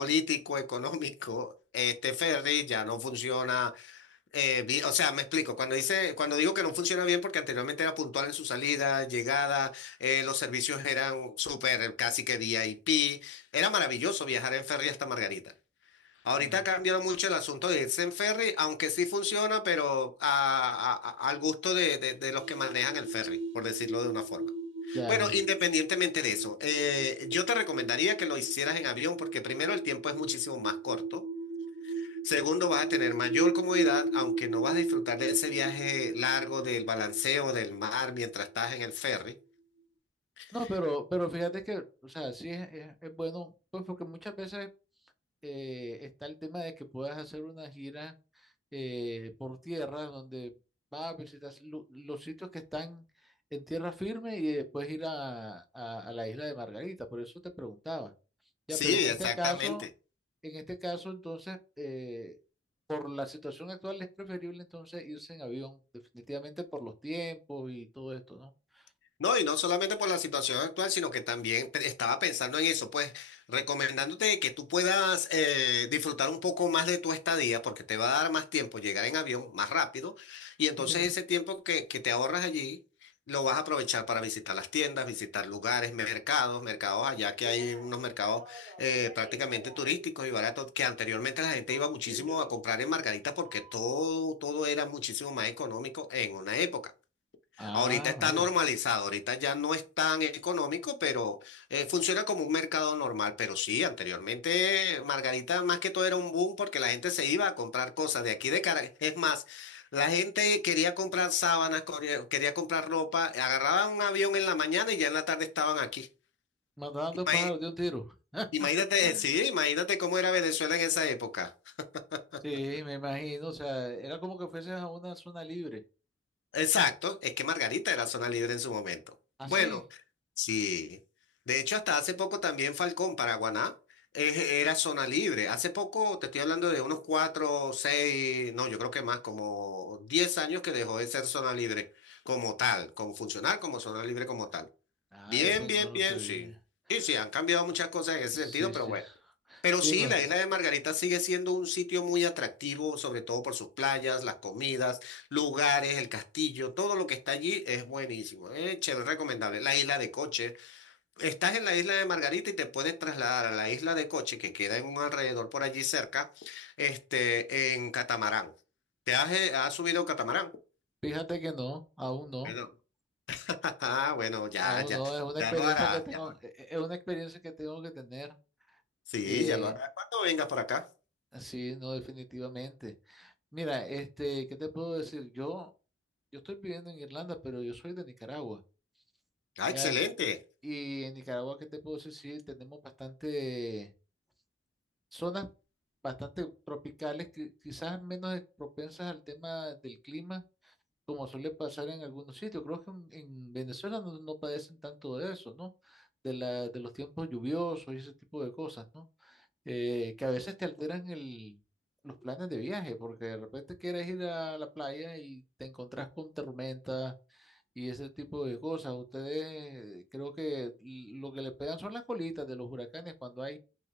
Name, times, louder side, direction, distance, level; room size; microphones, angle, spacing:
voice 1, 0.0-4.1 4.3-15.4 16.2-24.5 24.9-31.2 31.8-39.3 40.4-40.5 58.7-59.7 69.2-96.8 97.6-116.1 117.3-117.5 118.5-121.5 126.5-129.1 129.4-129.8 130.4-131.0 131.5-133.7 134.1-144.7 145.3-146.5 146.9-149.0 149.6-168.5 169.1-170.5 172.4-172.7 173.3-175.0 175.4-176.0 179.1-180.8 189.6-190.4, left 6 dB, 70° left, 0.4 m, -30 dB
sound 1, 22.4-38.7, right 3 dB, 80° right, 0.6 m, -35 dB
voice 2, 24.9-25.3 40.5-44.7 45.4-50.5 50.9-58.1 58.7-59.9 60.4-62.4 62.9-65.8 66.1-68.8 80.8-81.1 97.6-98.5 116.8-118.5 119.0-119.3 122.4-125.8 129.4-129.8 145.1-146.5 148.3-149.1 149.5-150.2 171.0-172.5 174.6-178.4 179.2-179.7 181.3-185.7 186.3-188.6 189.7-190.0 190.6-193.9 195.1-195.5 196.0-200.7 201.1-211.6 212.0-223.6, equal, ahead, 0.3 m, -38 dB
Telephone, 87.4-87.9 88.2-90.0 91.7-93.2 93.4-94.1, right 1 dB, 40° right, 0.6 m, -47 dB
3.0 x 2.8 x 2.8 m
head